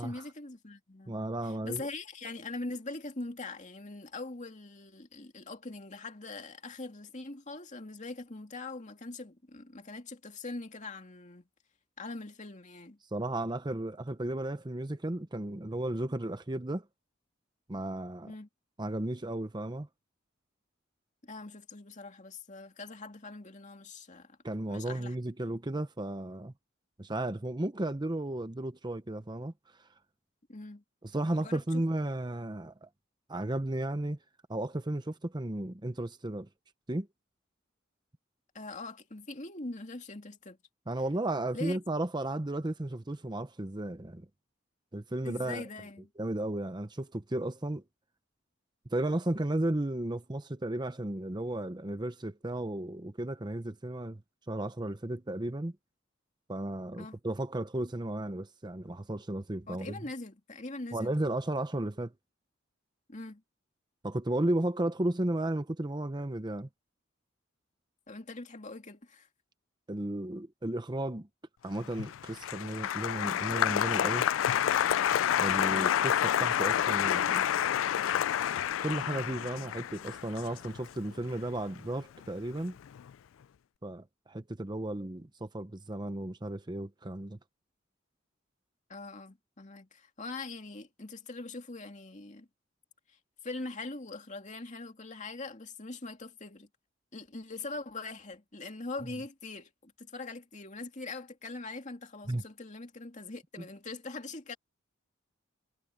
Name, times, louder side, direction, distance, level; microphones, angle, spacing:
voice 1, 0.0-1.1 1.4-11.5 12.0-13.0 18.3-18.5 21.2-24.4 24.7-25.2 30.5-30.8 31.4-31.8 38.5-40.6 41.5-41.8 45.2-46.1 57.0-57.2 59.7-61.1 63.1-63.4 68.1-69.3 88.9-92.5 93.1-93.2 93.4-96.7 97.1-104.6, left 3 dB, 40° left, 2.5 m, -42 dB
voice 2, 1.1-1.9 13.1-16.8 17.7-18.3 18.8-19.9 24.4-26.5 27.0-29.5 31.0-32.9 33.3-34.2 34.5-36.5 36.9-37.1 40.9-44.3 44.9-45.6 46.2-47.8 48.9-54.2 54.5-55.7 56.5-60.0 60.9-62.1 64.0-66.7 69.9-71.3 71.6-74.3 75.4-77.5 78.8-82.8 83.8-87.4 102.3-102.4, right 1 dB, 25° right, 0.8 m, -34 dB
Applause, 71.8-82.2 82.5-83.1, left 10 dB, 85° left, 0.3 m, -29 dB
head